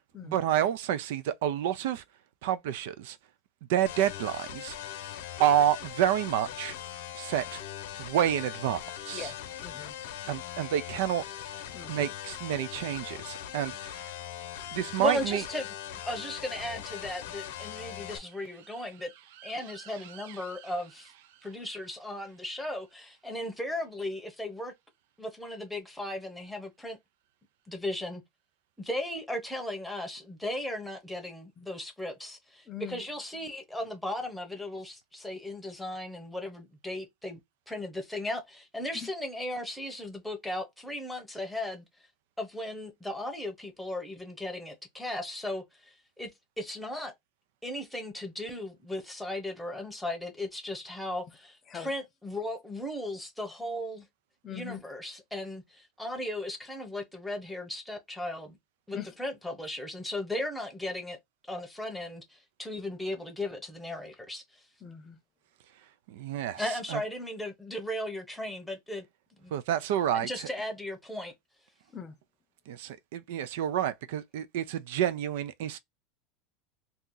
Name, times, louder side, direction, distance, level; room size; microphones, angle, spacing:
voice 1, 0.2-2.0 2.4-3.2 3.7-4.8 5.4-6.7 7.1-7.6 8.0-8.8 9.1-9.3 10.3-11.2 11.9-14.1 14.7-15.4 19.4-19.5 20.0-20.5 66.1-66.6 66.9-67.0 69.5-70.5 72.7-75.8, right 10 dB, 80° right, 0.4 m, -29 dB
sound 1, 3.9-18.2, left 11 dB, 90° left, 0.8 m, -40 dB
voice 2, 9.6-9.9 11.7-12.1 31.6-31.7 32.7-33.0 38.9-39.1 51.7-51.9 54.4-54.8 58.9-59.1 64.8-65.2 71.9-72.1, left 8 dB, 25° left, 0.7 m, -41 dB
voice 3, 15.0-15.7 15.9-19.1 19.4-21.1 21.4-24.7 25.2-27.0 27.7-28.2 28.8-37.4 37.7-41.8 42.4-46.3 46.6-47.1 47.6-54.0 54.5-58.6 58.9-61.2 61.5-64.4 66.6-69.0 69.4-69.5 70.1-71.3, left 1 dB, 5° left, 0.9 m, -36 dB
2.8 x 2.4 x 3.8 m
supercardioid pair, 140°, 0 cm